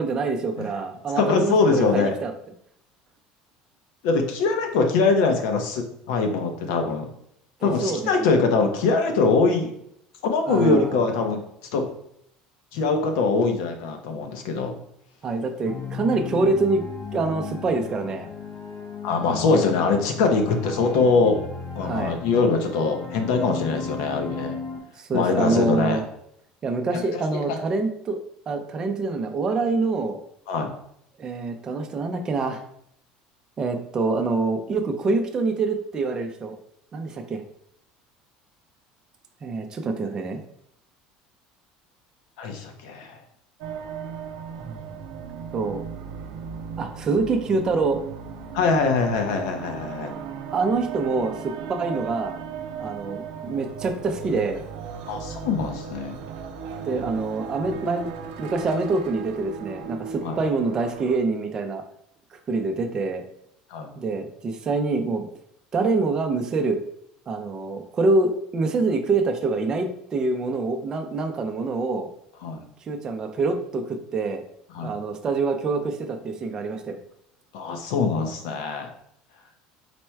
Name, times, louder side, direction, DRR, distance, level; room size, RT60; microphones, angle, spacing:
voice 1, 0.0-2.3 7.6-8.2 10.5-11.0 15.2-16.8 17.1-18.3 21.8-22.2 25.0-26.0 26.6-28.2 28.5-30.2 31.2-32.7 33.6-36.5 36.9-37.4 39.4-40.4 44.6-44.9 45.5-45.8 46.8-48.0 50.5-52.3 52.8-54.6 56.8-58.1 58.4-61.8 62.3-63.2 64.0-65.3 65.7-66.8 67.3-72.1 72.9-74.4 74.8-77.0, right 3 dB, 25° right, 4 dB, 0.4 m, -25 dB
voice 2, 1.2-2.1 4.0-7.1 7.6-9.7 10.2-11.4 11.7-11.9 12.7-14.8 19.0-21.4 21.8-24.6 25.1-26.0 26.9-27.0 27.3-27.6 30.5-30.7 42.4-43.2 48.5-50.1 55.1-56.2 60.2-60.4 63.7-63.9 72.4-72.6 74.7-74.9 77.5-78.9, left 4 dB, 80° left, 5 dB, 0.8 m, -23 dB
sound 1, 15.7-24.8, left 5 dB, 40° left, 0.9 m, -35 dB
sound 2, 43.6-61.2, right 6 dB, 80° right, 0.5 m, -36 dB
4.2 x 2.2 x 4.5 m, 0.72 s
cardioid pair, 155°, 3 cm